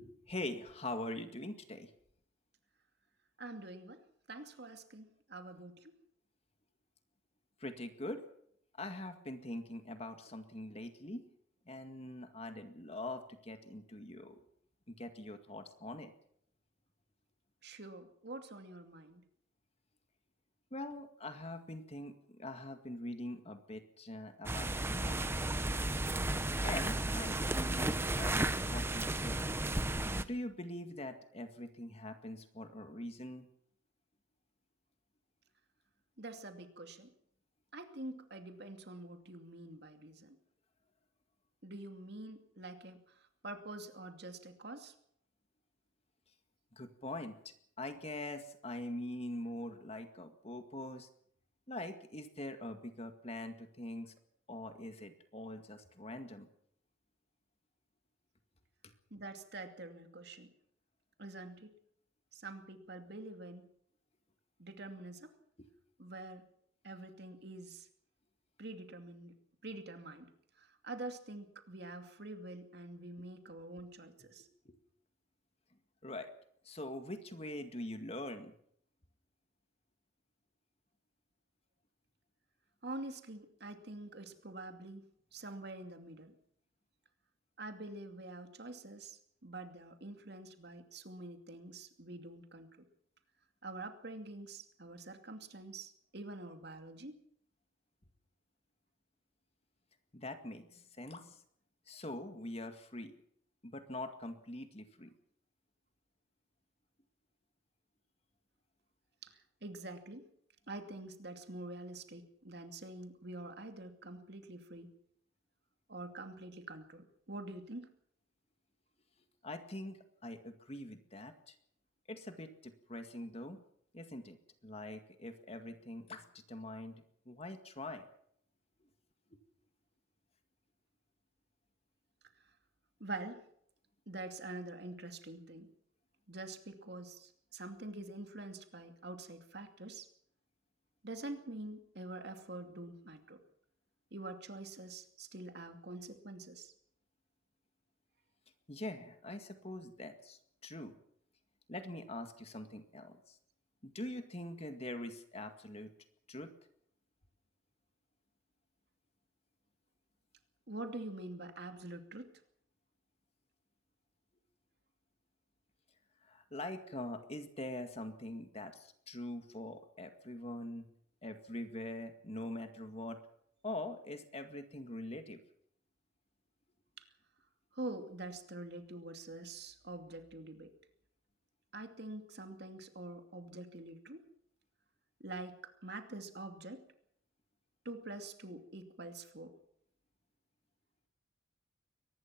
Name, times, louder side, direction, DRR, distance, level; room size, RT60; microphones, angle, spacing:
voice 1, 0.0-1.9 7.6-8.2 8.8-11.3 11.7-14.4 14.9-16.1 20.7-25.6 26.6-29.4 30.2-33.5 46.7-51.1 51.7-54.1 54.5-56.5 74.7-74.8 76.0-76.3 76.6-78.5 100.1-101.4 101.9-103.1 103.6-105.1 119.4-121.5 122.1-123.6 123.9-124.4 124.6-128.0 148.7-150.9 151.7-153.4 153.8-155.9 156.3-156.5 166.2-170.9 171.2-173.2 173.6-175.4, left 1 dB, 30° left, 8 dB, 2.0 m, -44 dB
voice 2, 3.4-4.0 4.3-5.9 17.6-19.2 36.2-37.1 37.7-40.4 41.6-44.9 59.1-60.5 61.2-61.7 62.3-63.7 64.6-65.3 66.0-66.5 66.8-67.9 68.6-69.4 69.6-70.3 70.6-74.5 82.8-85.0 85.3-86.3 87.6-92.7 93.6-97.2 109.2-110.3 110.7-114.9 115.9-117.9 133.0-133.4 134.1-135.7 136.3-140.1 141.0-143.4 144.1-146.7 160.7-162.3 177.0-177.1 177.7-180.7 181.7-184.2 185.2-186.8 187.8-189.5, right 2 dB, 55° right, 6 dB, 2.5 m, -46 dB
sound 1, 24.5-30.2, right 1 dB, 10° right, 0.9 m, -34 dB
22.5 x 19.5 x 6.0 m, 0.68 s
head